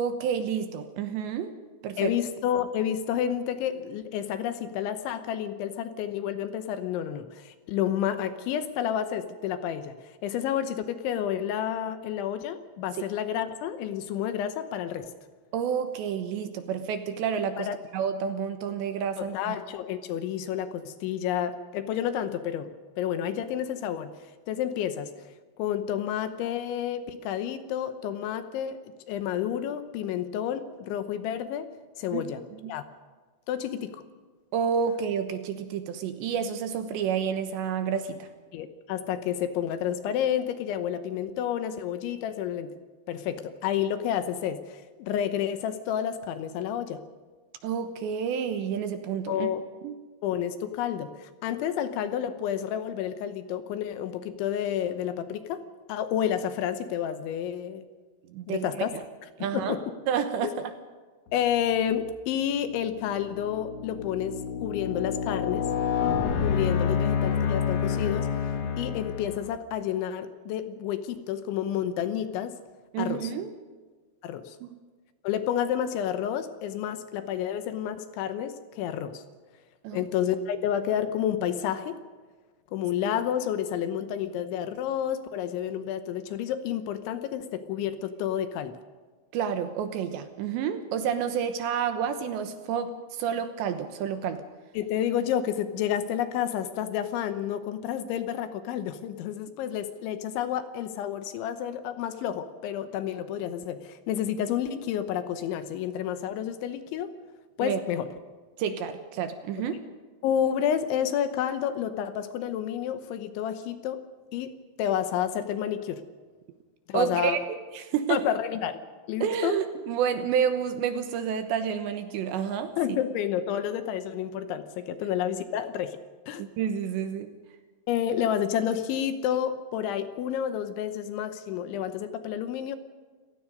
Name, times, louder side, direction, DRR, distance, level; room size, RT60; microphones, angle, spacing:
voice 1, 0.0-1.5 1.8-2.2 12.9-13.0 15.5-19.6 32.1-32.3 32.6-32.7 34.5-38.3 47.6-49.5 49.8-50.0 58.3-59.0 59.4-59.8 60.1-60.7 72.9-73.5 74.6-74.7 79.8-80.0 89.3-94.4 107.6-107.8 108.6-109.8 116.9-118.3 119.2-122.7 126.4-127.3, right 7 dB, 75° right, 8 dB, 3.0 m, -29 dB
voice 2, 2.0-15.1 17.6-17.8 19.2-22.7 23.0-24.1 24.5-25.3 25.6-28.8 29.1-31.7 32.0-32.4 32.7-32.8 33.5-34.0 38.5-42.7 43.1-47.0 49.3-49.6 50.2-55.6 55.9-57.9 58.5-58.9 59.5-59.8 60.4-60.5 61.3-65.7 66.4-68.3 68.8-72.6 73.0-73.3 74.2-74.6 75.2-79.2 79.9-82.0 82.7-88.8 94.8-107.1 107.6-108.1 109.7-109.8 110.2-114.0 114.3-116.0 116.9-117.4 118.1-118.8 119.1-119.6 122.8-126.0 126.3-126.4 127.9-132.8, left 9 dB, 75° left, 10 dB, 3.1 m, -30 dB
sound 1, 61.8-62.1 62.7-69.6, left 7 dB, 60° left, 1.9 m, -28 dB
29.5 x 17.0 x 5.3 m, 1.4 s
omnidirectional pair, 5.8 m